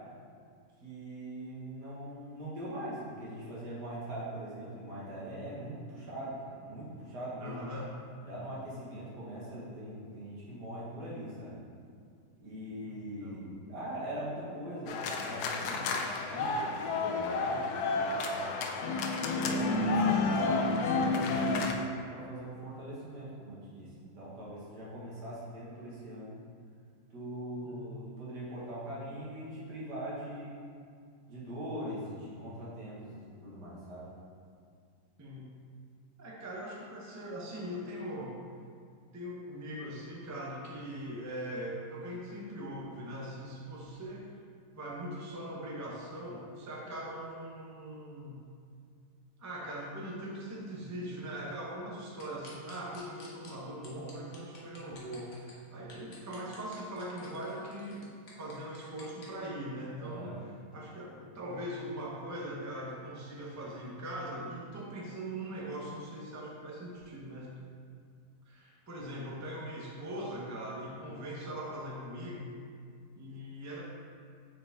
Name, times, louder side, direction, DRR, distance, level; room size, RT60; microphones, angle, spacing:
voice 1, 0.8-7.6 8.2-11.6 12.4-18.5 19.3-26.4 27.1-30.7 31.3-34.1 60.0-60.4, right 1 dB, 85° right, -7 dB, 2.1 m, -41 dB
voice 2, 7.4-7.9 12.8-13.4 27.6-28.0 35.2-35.5 36.2-38.4 39.1-44.3 44.7-48.4 49.4-60.3 60.7-67.5 68.5-72.5 73.1-73.8, right 1 dB, 20° right, -3 dB, 0.5 m, -41 dB
sound 1, 14.9-21.7, left 3 dB, 75° left, 1.1 m, -30 dB
sound 2, 52.2-53.5 53.8-55.5 55.9-59.3, left 3 dB, 50° left, 1.3 m, -52 dB
6.3 x 4.6 x 3.5 m, 2.2 s
omnidirectional pair, 1.7 m